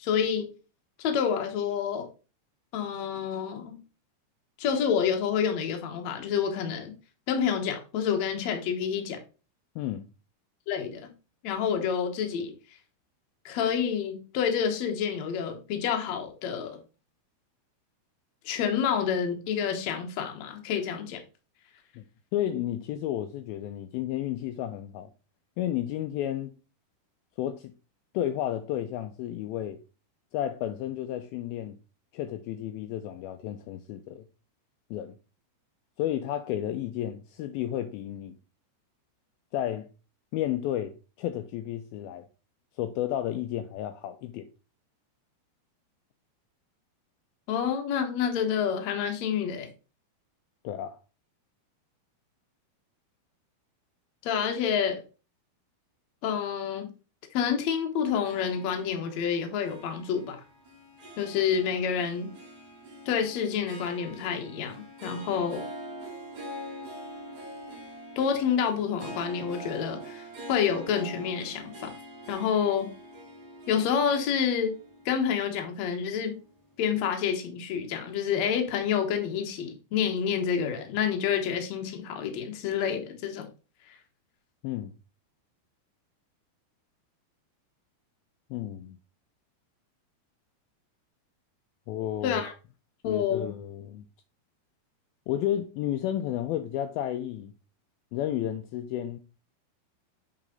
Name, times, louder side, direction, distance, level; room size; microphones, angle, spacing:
voice 1, 0.0-0.5 1.0-2.1 2.7-3.8 4.6-6.9 7.3-9.2 10.7-11.1 11.4-12.5 13.5-16.8 18.5-21.2 47.5-49.7 54.2-55.0 56.2-56.9 57.3-60.4 61.2-62.3 63.1-65.6 68.2-71.9 72.3-72.9 73.7-74.7 75.1-76.4 76.8-83.5 92.2-92.5 93.0-93.5, left 7 dB, 65° left, 1.9 m, -28 dB
voice 2, 9.8-10.1 22.0-22.1 22.3-25.1 25.6-26.5 27.4-27.7 28.1-29.8 30.3-31.8 32.1-34.2 34.9-35.2 36.0-38.4 39.5-39.9 40.3-42.3 42.8-44.5 50.6-51.0 84.6-85.0 88.5-89.0 91.9-92.4 93.1-94.1 95.3-97.5 98.1-99.2, left 12 dB, 80° left, 2.2 m, -32 dB
Harp, 58.2-76.6, equal, 60° right, 1.0 m, -44 dB
7.3 x 4.6 x 3.9 m
omnidirectional pair, 4.5 m